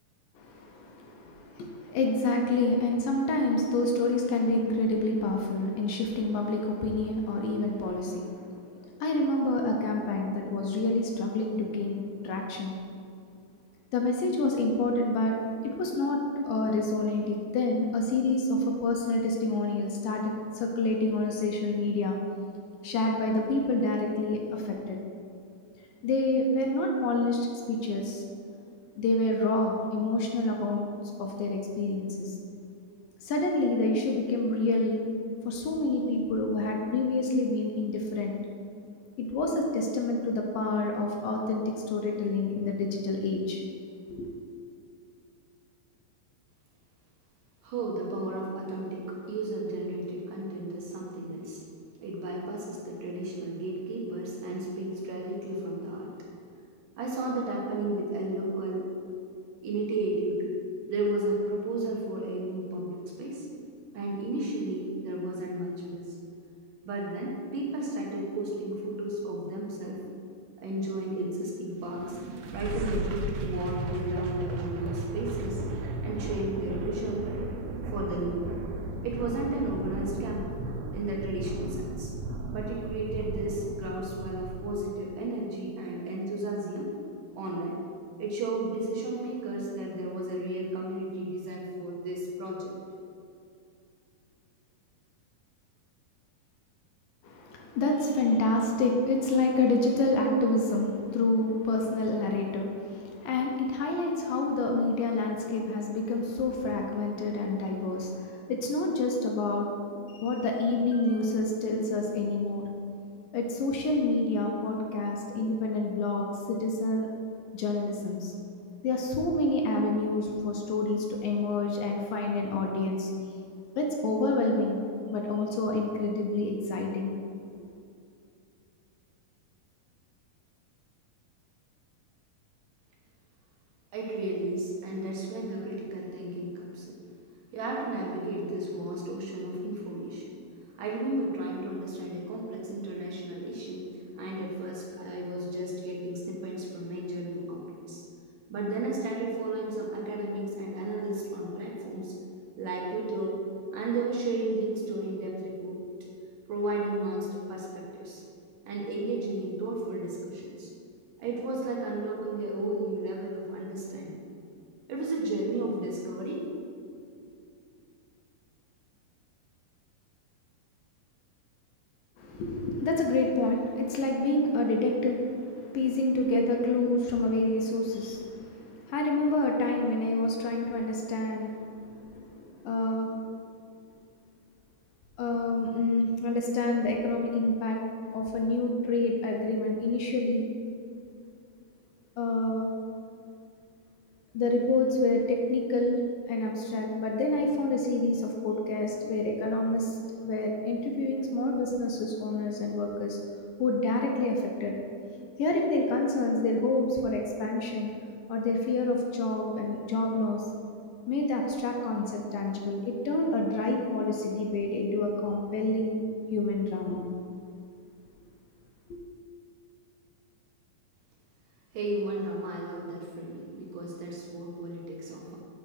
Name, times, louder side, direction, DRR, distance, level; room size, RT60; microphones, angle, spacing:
voice 1, 0.4-8.7 9.0-12.8 13.9-15.3 15.6-22.2 22.8-25.0 26.0-28.2 29.0-30.9 31.2-32.4 33.2-35.0 35.5-38.4 39.2-43.6 44.1-44.3 97.2-109.7 110.2-112.6 113.3-117.1 117.5-118.3 118.8-123.1 123.8-124.8 125.1-127.2 172.2-183.1 185.2-187.8 188.1-190.5 192.2-192.8 194.3-200.0 200.2-203.2 203.6-204.8 205.4-207.9 208.3-210.4 211.1-216.1 216.3-217.1 218.9-219.0, left 2 dB, 75° left, 1 dB, 2.3 m, -28 dB
voice 2, 47.6-51.6 52.0-56.1 57.0-58.9 59.6-60.5 60.9-63.5 63.9-66.2 66.8-70.0 70.6-72.2 72.5-75.6 76.0-77.3 77.9-78.6 79.0-80.5 80.9-82.1 82.5-86.9 87.4-87.8 88.2-92.7 133.9-136.9 137.5-140.3 140.8-143.9 144.1-148.0 148.5-152.1 152.6-153.4 153.7-155.8 156.5-158.2 158.6-160.7 161.2-164.2 164.9-166.4 221.7-225.4, right 2 dB, 65° right, -3 dB, 2.5 m, -33 dB
sound 1, 71.8-84.9, right 2 dB, 85° right, 2.6 m, -35 dB
9.0 x 4.2 x 6.1 m, 2.5 s
omnidirectional pair, 4.4 m